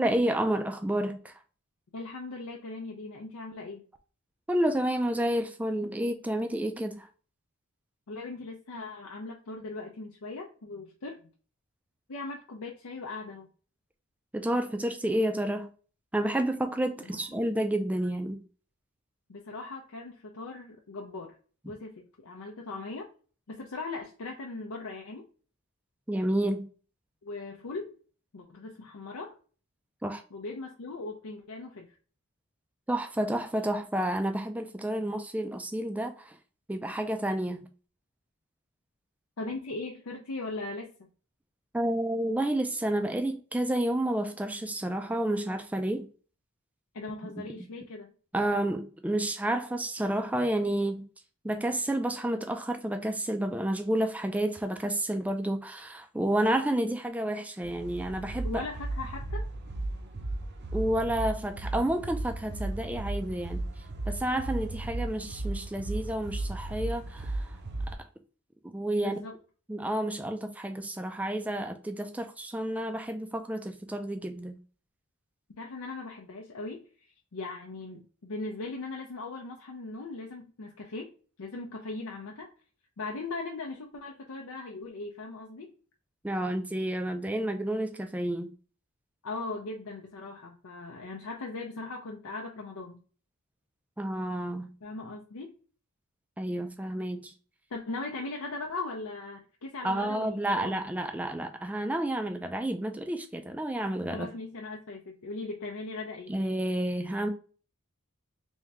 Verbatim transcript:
لا، ايه يا قمر، اخبارك؟ الحمد لله تمام يا دينا، انتي عامله ايه؟ كله تمام وزي الفل. ايه بتعملي ايه كده؟ والله يا بنتي لسه عامله فطار دلوقتي من شويه وفطرت وعملت كوبايه شاي وقاعده اهو. فطار فطرتي ايه يا ترى؟ انا بحب فقرة السؤال ده جدا يعني. بصراحه كان فطار جبار. بصي يا ستي، عملت طعميه، بس بصراحه لا، اشتريتها من بره يعني. جميل. وفول، بطاطس محمره، تحفة وبيض مسلوق وبتنجان وفلفل. تحفة تحفة تحفة، انا بحب الفطار المصري الاصيل ده، بيبقى حاجة تانية. طب انتي ايه، فطرتي ولا لسه؟ آه والله لسه، انا بقالي كذا يوم ما بفطرش الصراحة، ومش عارفة ليه. ايه ده، ما تهزريش ليه كده؟ آم مش عارفة الصراحة يعني. بكسل، بصحى متأخر فبكسل، ببقى مشغولة في حاجات فبكسل برضو. وانا عارفة ان دي حاجة وحشة يعني، انا بحب. ولا فاكهه حتى؟ ولا فاكهة، او ممكن فاكهة تصدقي عادي يعني. بس انا عارفة ان دي حاجة مش مش لذيذة ومش صحية. ويعني بالظبط. اه مش ألطف حاجة الصراحة، عايزة ابتدي افطر، خصوصا ان انا بحب فقرة الفطار دي جدا. انت عارفه ان انا ما بحبهاش قوي. يعني بالنسبه لي ان انا لازم اول ما اصحى من النوم لازم نسكافيه، لازم كافيين عامه. بعدين بقى نبدا نشوف بقى الفطار ده هيقول ايه، فاهمه قصدي؟ اه انتي مبدئيا مجنونة كافيين. اه جدا بصراحه. ف يعني مش عارفه ازاي بصراحه كنت قاعده في رمضان. اه فاهمه قصدي؟ ايوه فاهماكي. طب ناويه تعملي غدا بقى ولا تفكسي على الغدا اه لا الاسبوع؟ لا لا لا لا، ها ناوي اعمل غدا؟ عيب ما تقوليش كده، ناوي اعمل خلاص غدا. ماشي، انا اسفه يا ستي، قولي لي بتعملي غدا ايه؟ إيه ها.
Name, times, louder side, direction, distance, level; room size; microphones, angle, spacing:
voice 1, 0.0-1.3 4.5-7.1 14.3-15.7 16.1-18.4 26.1-26.7 30.0-30.2 32.9-36.4 36.7-37.7 41.7-46.1 47.4-47.5 48.3-51.0 51.4-58.6 60.7-63.7 64.1-67.5 68.6-69.2 69.7-74.6 86.2-88.5 94.0-94.7 96.4-97.3 99.8-104.3 106.3-107.3, right 1 dB, 5° right, 0.3 m, -30 dB
voice 2, 1.9-3.8 8.1-11.3 12.1-13.5 17.0-17.2 19.3-21.4 21.6-23.1 23.5-25.2 27.2-28.0 28.3-29.4 30.3-32.0 39.4-40.9 46.9-48.1 58.4-59.5 69.0-69.4 75.6-81.1 81.4-82.5 83.0-85.8 89.2-93.0 94.8-95.6 97.7-100.7 104.1-106.3, left 3 dB, 75° left, 0.6 m, -39 dB
sound 1, 57.6-67.9, right 2 dB, 50° right, 0.6 m, -35 dB
3.5 x 2.7 x 3.1 m
head